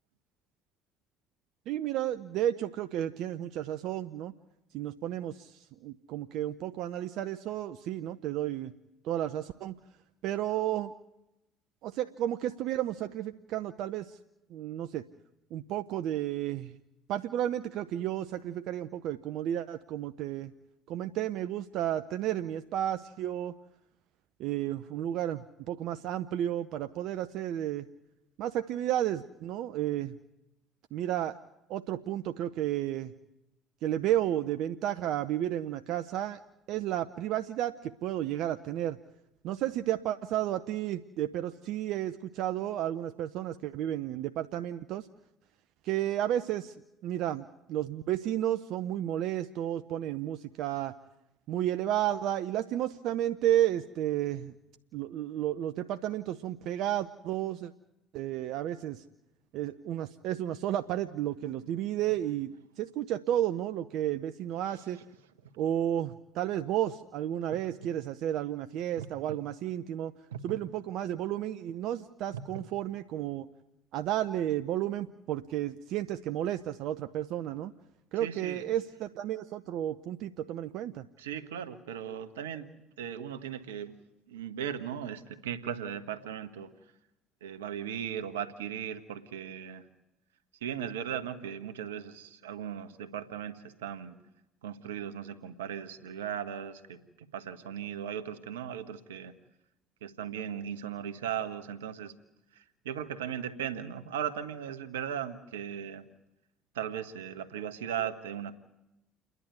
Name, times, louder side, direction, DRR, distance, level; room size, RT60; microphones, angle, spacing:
voice 1, 1.7-4.3 4.7-8.7 9.0-9.8 10.2-10.9 11.8-14.2 14.5-15.0 15.5-16.8 17.1-20.5 20.9-23.5 24.4-27.9 28.4-30.2 30.9-31.4 31.7-33.1 33.8-36.4 36.7-39.0 39.4-45.1 45.8-46.7 47.0-50.9 51.5-54.5 54.9-57.7 58.1-59.0 59.5-65.0 65.6-70.1 70.4-73.5 73.9-77.7 78.1-81.0, right 12 dB, 65° right, 9 dB, 0.7 m, -32 dB
voice 2, 64.7-65.0 69.0-69.4 70.3-70.4 72.3-72.6 78.2-78.6 81.2-82.7 83.0-83.9 84.3-86.7 87.4-89.8 90.6-94.2 94.6-99.3 100.0-102.1 102.5-106.1 106.7-108.6, right 9 dB, 85° right, 10 dB, 1.3 m, -37 dB
29.0 x 11.0 x 9.4 m, 0.90 s
hypercardioid pair, 60°, 0 cm